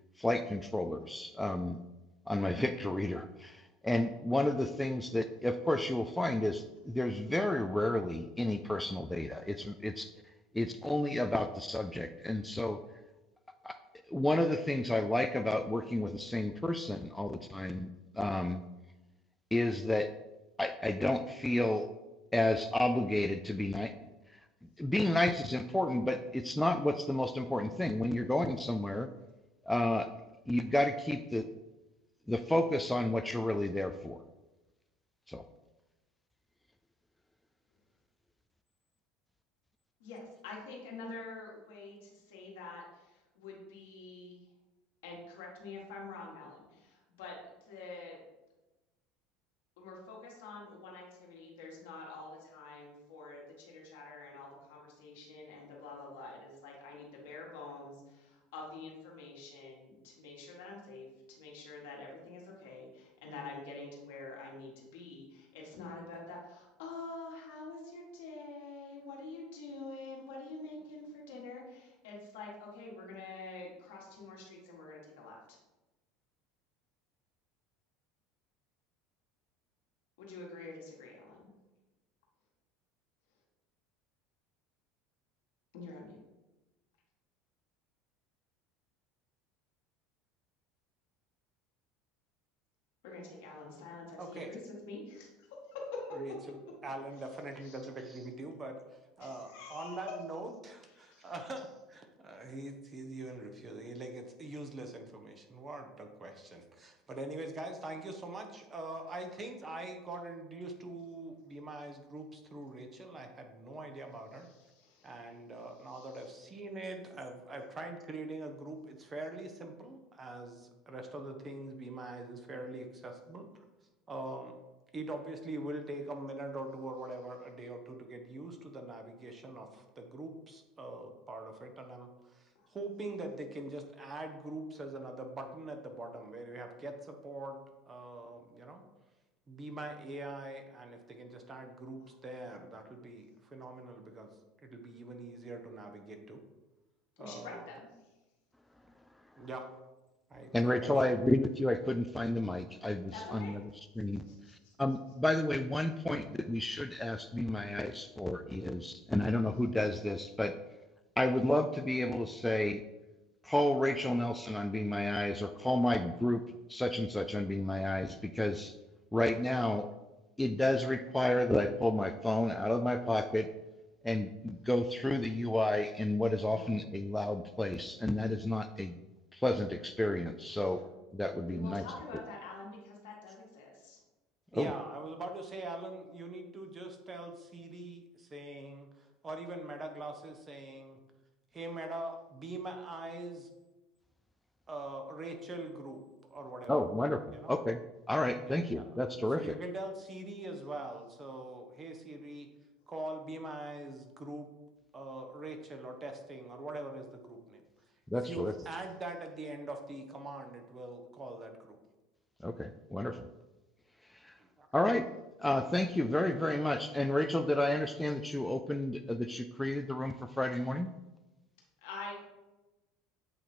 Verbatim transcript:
flight controllers um, on my Victor reader. And one of the things that, of course, you will find is there's very rarely any personal data. It's it's it's only about the subject. And so one of the things I like about working with the same person all the time um, is that I, I don't feel as obligated to be nice. Being nice is important, but it's not what's the most important thing. When you're going somewhere, uh, you've got to keep the the focus on what you're really there for. So. Yes, I think another way to say that would be, and correct me if I'm wrong, Alan, but the when we're focused on one activity, there's not all the time for the chitter chatter and all the conversation and the blah, blah, blah. It is like, I need the bare bones of the information to make sure that I'm safe, to make sure that everything is okay, and that I'm getting to where I need to be. It's not about that, oh, how was your day? What are you doing? What are you making for dinner? It's like, okay, we're going to cross two more streets and we're going to take a left. Would you agree or disagree, Alan? You're on mute. We're going to take Alan's silence as okay. He agrees with me. Great. So Alan definitely doesn't agree with you, but uh, on that note, uh, uh, he's, he's even refusing. Like, it's useless information. What a question. But anyways, guys, thank you so much. Uh, I think I got introduced to B M I S groups through Rachel. I had no idea about her. And uh, now that I've seen it, I've, I've tried creating a group. It's fairly simple, as the rest of the things, B M I S is fairly accessible. Um, it obviously will take a minute or two or whatever, a day or two to get used to the navigation of the groups uh, part of it. And I'm hoping that they can just add groups as another button at the bottom where you have get support, uh, you know, Be My A I, and if they can just add groups there, that will be phenomenal because it will be even easier to navigate to. We should write them. Yeah. I, and Rachel, I agree with you. I couldn't find the mic. I was okay. on the other screen. Um, by the way, one point that we should ask Be My Eyes for is, and I don't know who does this, but I would love to be able to say, call Rachel Nelson on Be My Eyes, or call my group such and such on Be My Eyes, because right now it does require that I pull my phone out of my pocket and go through the U I in what is often a loud place, and that is not a pleasant experience. So that would be we'll nice. We'll talk about that, Alan, because that does exist. Oh. Yeah, I was about to say, Alan, you need to just tell Siri saying, or even Meta Glasses saying, hey Meta, Be My Eyes, uh, Rachel group or whatever. Oh, wonderful. You know? Okay. All right. Thank you. That's terrific. So you can tell Siri as well. So, hey Siri, call Be My Eyes group uh, Rachel or testing or whatever is the group name. That's if you terrific. Add that at the end of the command, it will call that group. Okay. Wonderful. All right. Uh, thank you very, very much. And Rachel, did I understand that you opened, uh, that you created the room for Friday morning? I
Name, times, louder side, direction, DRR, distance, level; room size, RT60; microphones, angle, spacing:
voice 1, 0.2-1.8 2.3-10.1 10.5-12.8 13.6-13.8 14.1-17.9 18.1-18.6 19.5-20.1 20.6-21.9 22.3-23.9 24.3-24.4 24.8-29.1 29.7-30.1 30.5-31.5 32.3-34.2 35.3-35.4 150.5-153.6 154.0-160.5 161.2-162.8 163.4-166.4 166.7-168.8 169.1-169.9 170.4-173.5 174.0-179.0 179.3-180.8 181.1-181.8 184.5-184.7 196.7-197.2 197.5-197.8 198.1-199.5 208.1-208.5 212.4-213.3 214.2-214.4 214.7-215.1 215.4-220.9, left 1 dB, 5° left, 6 dB, 0.3 m, -31 dB
voice 2, 40.0-44.5 45.0-48.2 49.8-75.6 80.2-81.5 85.7-86.2 93.0-96.1 97.6-97.8 99.2-100.1 101.0-101.3 114.5-115.2 115.9-116.3 132.5-132.7 147.2-147.9 153.1-153.5 154.2-154.7 176.5-176.8 180.4-180.8 181.4-184.0 221.8-222.3, left 3 dB, 80° left, -2 dB, 1.8 m, -47 dB
voice 3, 94.2-94.6 96.1-114.5 115.0-123.6 124.1-124.5 124.9-137.6 137.8-138.8 139.5-144.3 144.6-146.4 147.2-147.7 149.4-149.7 150.3-151.2 184.5-191.0 191.5-193.5 194.7-196.0 196.3-196.8 197.3-197.6 198.4-198.9 199.4-202.5 202.9-204.5 204.9-211.8 214.4-214.7, right 2 dB, 25° right, 5 dB, 1.0 m, -43 dB
7.8 x 3.0 x 4.3 m, 1.1 s
supercardioid pair, 95°, 0 cm